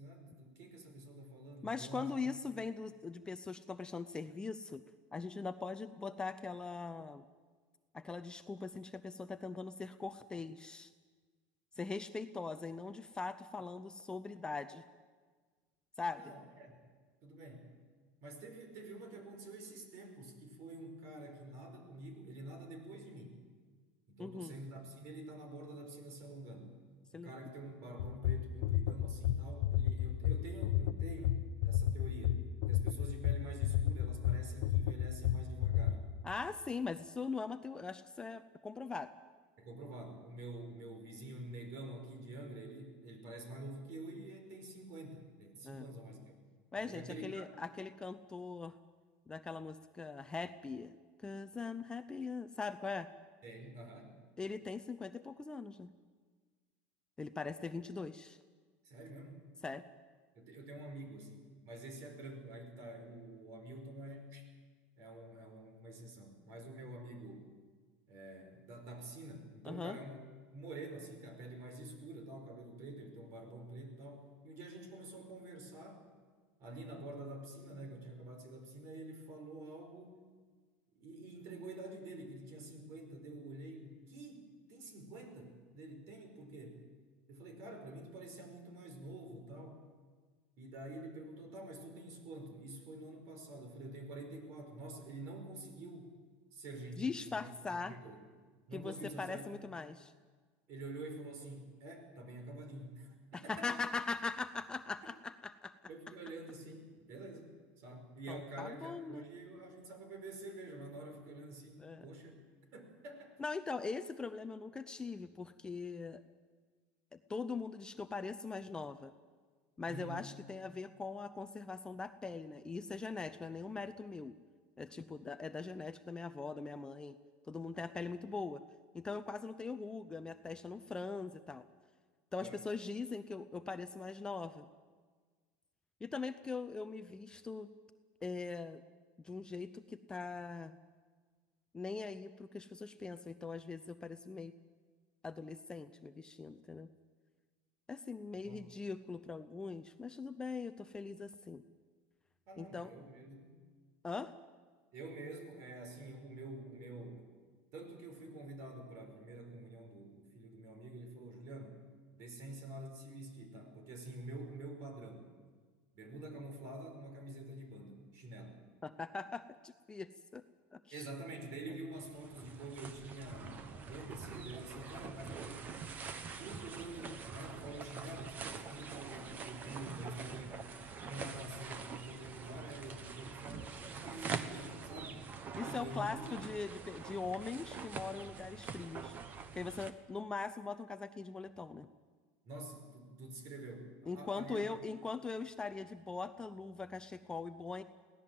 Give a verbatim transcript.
Do que que essa pessoa está falando? Mas quando isso vem do, de pessoas que estão prestando serviço, a gente ainda pode botar aquela, aquela desculpa assim, de que a pessoa está tentando ser cortês, ser respeitosa e não de fato falando sobre idade, sabe? Não, é, tudo bem. Mas teve, teve uma que aconteceu esses tempos, que foi um cara que nada comigo, ele nada depois de mim. Então eu tô saindo Uhum. da piscina e ele tá na borda da piscina se alongando. Um Sim. cara que tem um barbão preto compridão assim e tal. Ele, eu, eu tenho, eu tenho essa teoria, que as pessoas de pele mais escura, elas parecem que envelhecem mais devagar. Ah, sim, mas isso não é uma teoria. Acho que isso é comprovado. É comprovado. O meu, meu vizinho negão aqui de Angra, ele, ele parece mais novo que eu e ele tem cinquenta. Ele tem cinco anos a mais que eu. Ué, Mas gente, aquele aquele, cara. aquele cantor daquela música Happy, 'cause I'm happy, sabe qual é? É, aham. Ele tem cinquenta e poucos anos, né? Ele parece ter vinte e dois. Sério mesmo? Sério? Eu, te- eu tenho um amigo assim, mas esse é tranquilo. Aí tá, o, o Hamilton é, é, um- é um- uma exceção. Mas o meu amigo é, da, da piscina, então o cara é Aham. um moreno assim, tem a pele mais escura, tal, cabelo preto, ele tem um barbão preto e tal. E um dia a gente começou a conversar ali na borda da piscina, né? Que eu tinha acabado de sair da piscina, e ele falou algo e, e entregou a idade dele, que ele tinha cinquenta. Daí eu olhei, que? Tem cinquenta? Dele tem, por quê? Eu falei, cara, pra mim tu parecia muito mais novo, tal. E daí ele perguntou, tá, mas tu tens quanto? Isso foi no ano passado. Eu falei, eu tenho quarenta e quatro. Nossa, ele não conseguiu ser gentil, não conseguiu, Disfarçar que não conseguiu você parece muito disfarçar. mais. Ele olhou e falou assim, é, tá bem acabadinho. Eu fiquei olhando assim, beleza, sabe? E é um Então, tá cara que bom, né? hoje a gente sabe beber cerveja, mas na hora eu fiquei olhando assim, poxa. Não, então, esse problema eu nunca tive, porque todo mundo diz que eu pareço mais nova. Mas eu acho que tem a ver com a conservação da pele, né? E isso é genético, não é nenhum mérito meu. É tipo, da- é da genética da minha avó, da minha mãe. Todo mundo tem a pele muito boa. Então eu quase não tenho ruga, minha testa não franze e tal. Então as pessoas Aham. dizem que eu, eu pareço mais nova. E também porque eu, eu me visto é, de um jeito que tá nem aí pro que as pessoas pensam. Então às vezes eu pareço meio adolescente me vestindo, entendeu? É assim, meio Aham. ridículo para alguns, mas tudo bem, eu tô feliz assim. Ah, não, Então, eu mesmo. hã? Eu mesmo, é assim, o meu, o meu. Tanto que eu fui convidado para a primeira comunhão do, do filho do meu amigo, ele falou, Juliano, decência na hora de se vestir, tá? Porque assim, o meu, o meu padrão, bermuda camuflada, uma camiseta de banda, chinelo. Difícil. Exatamente, daí ele viu umas fotos de quando eu tinha vinte e seis, ele disse, cara, mas eu sempre fui, né, tu falou chinelo, sempre fui muito, eu tenho, eu tenho uma natação aqui em outro lugar, aí eu peguei e falei, sempre fui assim, sabe? Isso é o clássico E de, de, de homens que moram em lugares frios. Que aí você, no máximo, bota um casaquinho de moletom, né? nossa, tu, tu descreveu. A, a Enquanto minha, eu, enquanto eu estaria de bota, luva, cachecol e boina.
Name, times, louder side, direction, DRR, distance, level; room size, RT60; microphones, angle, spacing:
voice 1, 0.0-2.4 16.1-16.8 17.2-17.7 18.2-23.4 24.1-26.7 27.1-36.0 39.6-46.4 46.7-47.6 53.4-54.2 58.8-59.5 60.3-64.5 65.0-67.5 68.1-70.2 70.5-76.0 76.6-80.2 81.0-86.8 87.3-89.8 90.6-96.1 96.5-98.2 98.7-99.5 100.7-103.7 105.9-112.4 112.7-113.3 119.9-120.3 132.4-132.6 148.4-148.6 152.5-153.6 154.9-157.2 157.7-161.8 162.2-165.2 165.9-168.6 170.9-175.9 176.4-180.7 181.0-185.2 185.6-186.4 192.5-194.8, right 1 dB, 55° right, 5 dB, 5.2 m, -48 dB
voice 2, 1.6-4.8 5.1-7.3 7.9-10.9 11.8-14.8 16.0-16.3 24.2-24.6 27.1-27.3 36.2-39.1 45.6-45.9 46.7-48.8 49.3-50.9 51.2-53.1 54.4-55.9 57.2-58.4 59.6-59.8 69.6-70.0 97.0-97.9 98.7-100.1 103.3-105.7 108.3-109.3 111.8-112.1 113.4-116.2 117.1-119.1 119.8-124.3 124.8-127.2 127.5-128.6 128.9-131.6 132.3-134.7 136.0-137.7 138.2-138.8 139.2-140.7 141.7-144.5 145.2-146.9 147.9-151.6 152.6-152.9 154.0-154.3 168.8-170.4 170.7-171.1 185.6-189.1 189.5-191.9 194.1-197.8, left 4 dB, 15° left, 10 dB, 0.6 m, -41 dB
sound 1, 28.0-35.9, left 12 dB, 80° left, 0.9 m, -32 dB
sound 2, 171.9-189.9, right 5 dB, 30° right, 1.3 m, -45 dB
23.0 x 17.0 x 7.6 m, 1.5 s
supercardioid pair, 140°, 6 cm